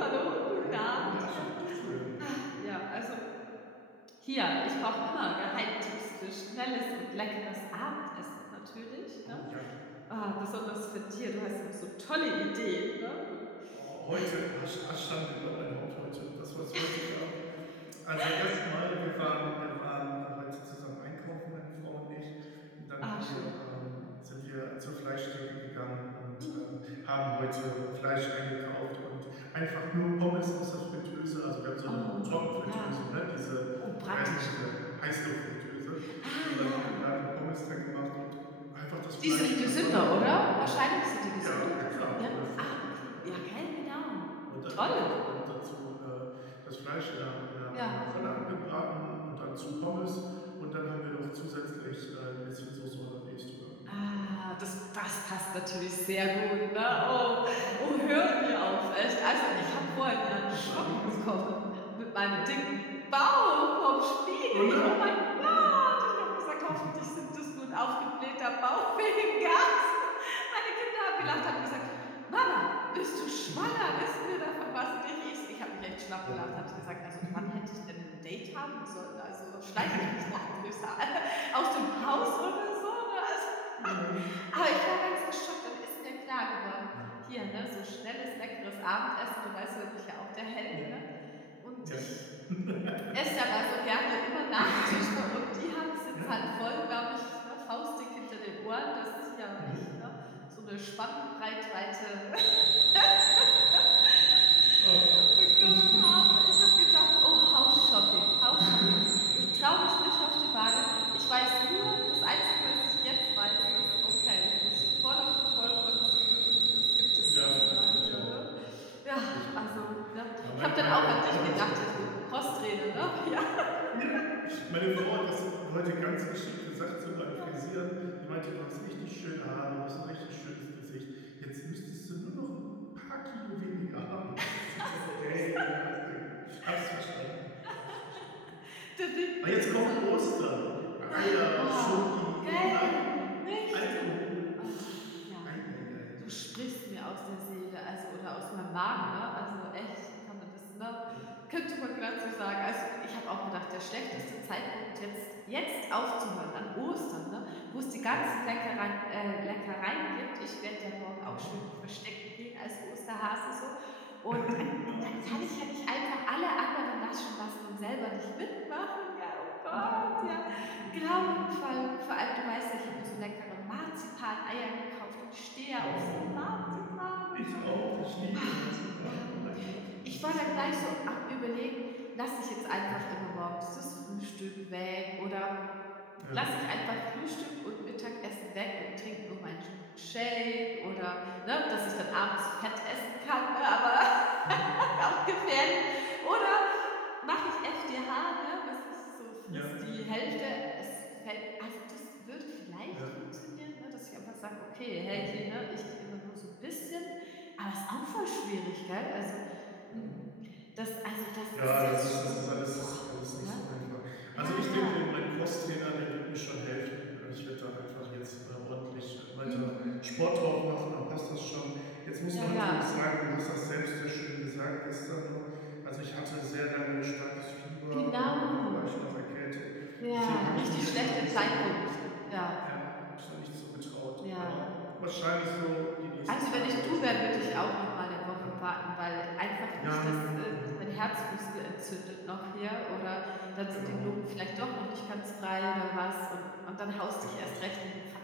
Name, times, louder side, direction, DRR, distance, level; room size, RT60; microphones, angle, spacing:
voice 1, 0.0-1.5 2.2-3.3 4.2-9.7 10.1-14.3 16.7-17.1 18.2-18.5 19.2-19.4 23.0-23.5 26.4-26.7 31.9-33.0 33.8-34.5 36.0-37.0 39.2-42.3 42.6-44.3 44.8-45.1 47.7-48.0 49.6-49.8 53.9-61.6 62.0-62.8 63.1-77.6 77.9-79.9 80.3-83.5 83.8-86.9 87.3-91.0 91.6-92.2 93.1-100.1 100.6-108.8 109.4-117.1 117.3-124.2 127.3-127.5 128.4-128.6 134.4-135.7 136.6-136.8 137.6-140.0 141.1-142.1 142.4-143.0 143.4-144.0 144.6-144.9 145.3-145.5 146.2-155.2 155.5-164.4 165.0-177.6 178.3-178.8 179.0-179.8 180.0-185.6 186.3-189.7 190.0-197.0 197.2-200.9 201.2-209.7 209.9-212.5 212.8-213.0 213.4-213.6 214.3-215.0 219.4-219.9 222.4-222.8 227.9-228.9 230.0-231.8 232.3-232.7 234.2-234.7 236.3-248.2, equal, 5° left, -4 dB, 0.9 m, -35 dB
voice 2, 0.6-2.2 9.2-9.8 13.7-33.8 34.1-38.3 38.7-40.6 41.4-42.7 43.2-43.4 44.5-54.0 56.9-57.0 57.6-58.2 59.5-60.0 60.5-61.3 62.3-62.5 64.5-65.7 66.7-66.8 71.2-71.4 73.5-73.7 76.2-76.6 77.2-77.5 79.8-80.1 83.8-84.2 86.9-87.1 90.7-90.9 91.8-92.1 92.5-93.2 93.4-93.5 94.6-95.0 96.1-96.4 98.2-98.4 99.6-99.9 104.8-105.1 105.6-106.2 108.5-109.1 111.8-112.0 114.7-114.8 117.3-118.4 119.3-119.5 120.1-122.1 122.9-123.1 123.9-132.7 132.9-134.5 134.9-138.4 139.4-143.3 143.7-146.2 149.0-149.1 151.1-151.2 158.1-158.3 161.2-161.6 164.1-165.5 169.7-171.4 172.9-173.1 175.8-176.8 177.3-180.9 182.9-183.0 186.2-186.5 194.5-194.6 199.5-199.8 202.9-203.1 205.1-205.3 209.9-210.1 211.2-231.7 232.6-237.2 238.4-238.5 239.7-240.7 243.7-244.1 247.2-247.6, right 1 dB, 70° right, -2 dB, 1.4 m, -37 dB
sound 1, 102.4-118.0, right 5 dB, 40° right, 0.7 m, -26 dB
8.1 x 6.0 x 5.1 m, 3.0 s
head